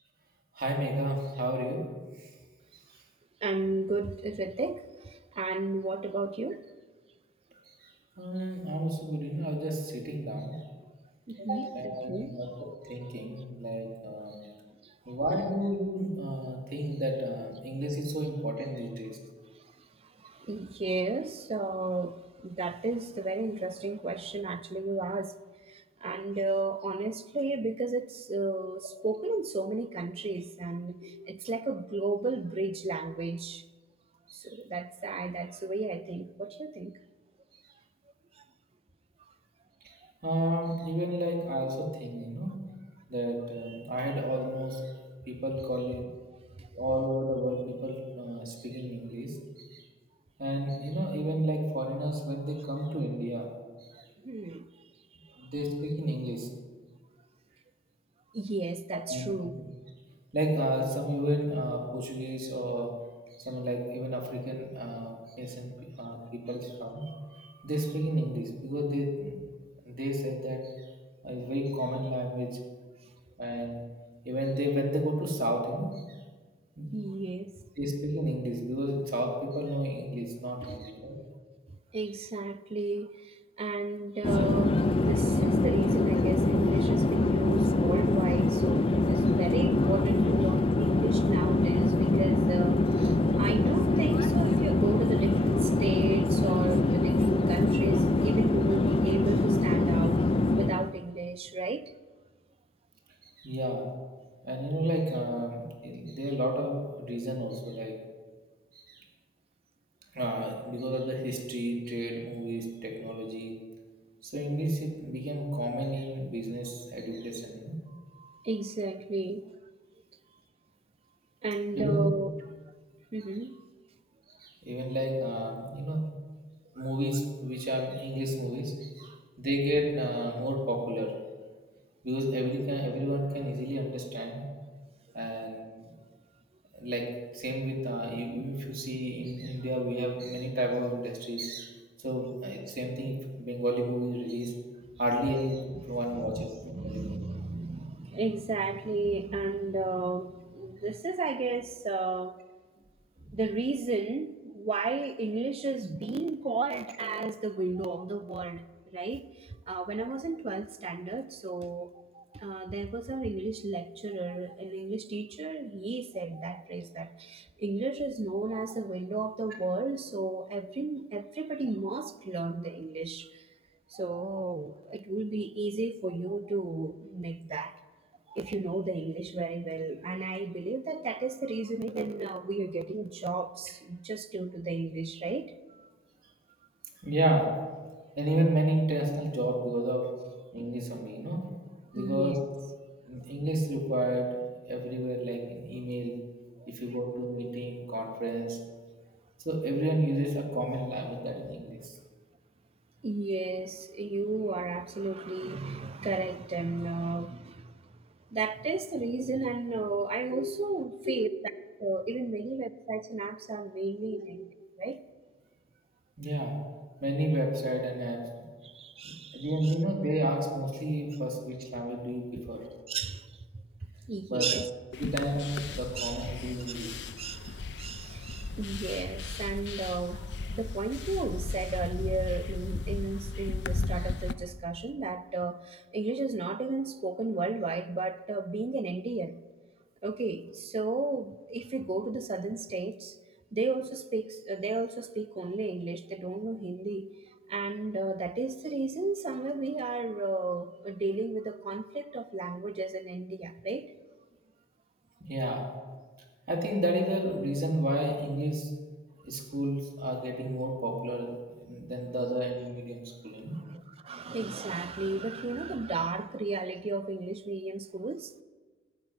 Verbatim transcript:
Hi Megha, how are you? I'm good, Ritik. And what about you? Um, I'm also good. You know, I was just sitting down Mhm. and Okay. I was thinking, like, uh, why do you uh, think that uh, English is so important these days? Yes, so that is the very interesting question actually you asked. And uh, honestly, because it's uh, spoken in so many countries and it's like a global bridge language. So that's I that's the way I think. What do you think? Um, even like I also think, you know, that um, I had almost people call it all over the world, people uh, speaking English, and you know, even like foreigners when they come to India, they speak in English. Yes, that's true. Like uh, some even uh, Portuguese or some like even African uh, Asian pe- uh, peoples from they speak in English because they they said that it's very common language, and even they when they go to South, you know, Yes. they speak in English because South people know English, not Hindi, right? Exactly. And uh, this is the reason I guess English is being used worldwide. So it is very important to learn English nowadays because uh, I don't think so. If you go to the different states or the different countries, even you will be able to stand out without English, right? Yeah, and you know like um, there are a lot of reason also like uh, because of the history, trade, movies, technology. So English it became common in business education. You know, Exactly. And even uh, mhm. even like um, you know movies which are English movies, they get uh, more popular because every can, everyone can easily understand. And like same with uh, you, if you see in India we have many type of industries. So uh, it's same thing if Bengali movie release, hardly anyone watches Bengali movie. Exactly. And uh, this is, I guess, uh, the reason why English is being called as the window of the world, right? Uh, when I was in twelfth standard, so uh, there was an English lecturer, an English teacher. He said that phrase that English is known as the window of the world, so every everybody must learn the English. So it will be easy for you to make that if you know the English very well. And I believe that that is the reason even uh, we are getting jobs just due to the English, right? Yeah, and even many international job because of English only, you know, because Yes. English required everywhere, like in email, if you go to meeting, conference, so everyone uses a common language that is English. Yes, you are absolutely correct, and uh, that is the reason. And uh, I also feel that uh, even many websites and apps are mainly in English, right? Yeah, many website and apps. Then you know they ask mostly first which language do you prefer, but Yes. every time the common it is English. Yes, and uh, the point you said earlier in, in, in the start of this discussion that uh, English is not even spoken worldwide, but uh, being an Indian. Okay, so if we go to the southern states, they also speak uh, they also speak only English. They don't know Hindi, and uh, that is the reason somewhere we are uh, dealing with a conflict of languages in India, right? Yeah, I think that is the reason why English schools are getting more popular than the other any medium school. You know? Exactly, but you know the dark reality of English medium schools.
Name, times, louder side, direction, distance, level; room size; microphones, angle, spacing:
voice 1, 0.5-1.9 8.2-10.6 11.4-14.5 15.1-19.2 30.9-31.1 34.3-34.6 39.8-39.9 40.2-42.6 43.1-44.9 45.3-46.1 46.7-49.4 49.7-49.8 50.4-53.5 55.4-56.5 59.1-59.6 60.3-62.9 63.4-65.7 66.0-69.4 69.8-70.7 71.2-72.6 73.4-73.8 74.2-75.9 76.8-76.9 77.8-81.2 103.2-103.9 104.4-108.0 108.9-109.0 110.1-113.5 114.2-117.8 121.7-122.1 124.4-126.1 126.7-129.1 129.4-131.1 132.0-134.5 135.1-135.8 136.7-137.1 137.3-141.7 142.0-144.5 145.0-147.2 153.2-153.3 187.0-187.5 188.2-190.1 190.5-191.5 191.9-192.4 193.1-194.4 194.7-196.1 196.7-198.6 199.4-201.9 210.3-210.4 214.1-214.2 216.2-216.5 217.0-218.2 219.0-222.6 224.3-224.5 225.0-226.9 255.2-255.6 256.5-258.7 259.2-261.3 261.6-263.6, right 1 dB, 60° right, 2.7 m, -32 dB
voice 2, 3.4-6.6 11.3-11.7 12.1-12.4 12.6-13.1 14.8-15.2 19.6-19.7 20.2-25.4 25.7-33.6 34.3-36.9 46.6-46.7 53.9-54.7 58.3-59.5 76.9-77.5 80.7-80.8 81.9-101.9 117.9-119.6 121.4-122.4 123.1-123.6 126.8-126.9 129.1-129.2 145.7-145.8 146.1-152.4 153.3-173.4 173.9-177.8 178.3-185.9 191.9-192.4 196.6-196.8 203.0-207.7 208.3-211.3 211.8-214.5 214.8-215.0 218.6-219.7 222.9-223.4 224.1-224.7 226.0-226.3 226.6-239.4 240.0-243.2 243.5-247.1 247.5-253.9 263.5-268.3, right 3 dB, 35° right, 0.4 m, -34 dB
Conversation / Chatter / Fixed-wing aircraft airplane, 84.2-100.9, left 2 dB, 30° left, 0.5 m, -25 dB
sound 1, 224.9-234.3, left 3 dB, 85° left, 0.6 m, -36 dB
13.5 x 7.6 x 9.8 m
head